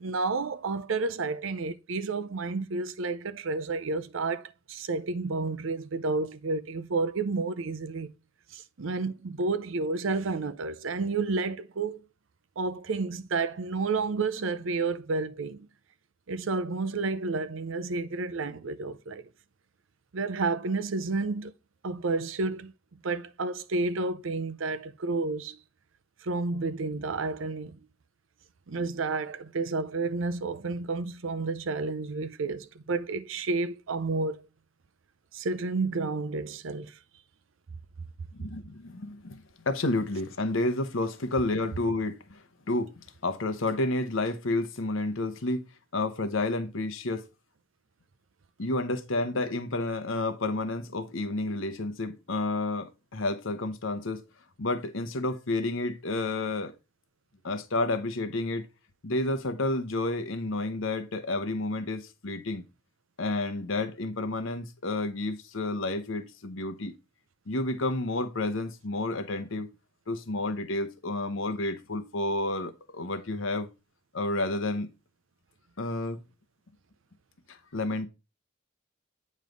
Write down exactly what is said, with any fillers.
Now, after a certain age, peace of mind feels like a treasure. You start setting boundaries without guilt. You forgive more easily, and both yourself and others, and you let go of things that no longer serve your well-being. It's almost like learning a secret language of life, where happiness isn't a pursuit but a state of being that grows from within. The irony is that this awareness often comes from the challenge we faced, but it shaped a more serene ground itself. Absolutely, and there is a philosophical layer to it too. After a certain age, life feels simultaneously uh, fragile and precious. You understand the impermanence of evening relationship, uh, health circumstances, but instead of fearing it, uh, uh, start appreciating it. There is a subtle joy in knowing that every moment is fleeting, and that impermanence uh, gives uh, life its beauty. You become more present, more attentive to small details, uh, more grateful for what you have, uh, rather than uh, lament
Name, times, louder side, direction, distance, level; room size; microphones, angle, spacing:
voice 1, 0.0-8.1 8.5-12.0 12.6-15.7 16.3-19.3 20.1-21.5 21.8-22.7 23.0-25.6 26.2-27.8 28.7-34.4 35.3-37.0, right 3 dB, 75° right, 0.6 m, -31 dB
voice 2, 38.3-42.9 43.2-45.7 45.9-47.2 48.6-54.2 54.6-56.7 57.4-58.7 59.0-62.6 63.2-66.9 67.5-69.7 70.1-73.7 74.1-74.9 75.8-76.2 77.5-78.1, left 2 dB, 75° left, 0.9 m, -30 dB
9.2 x 3.2 x 5.2 m
head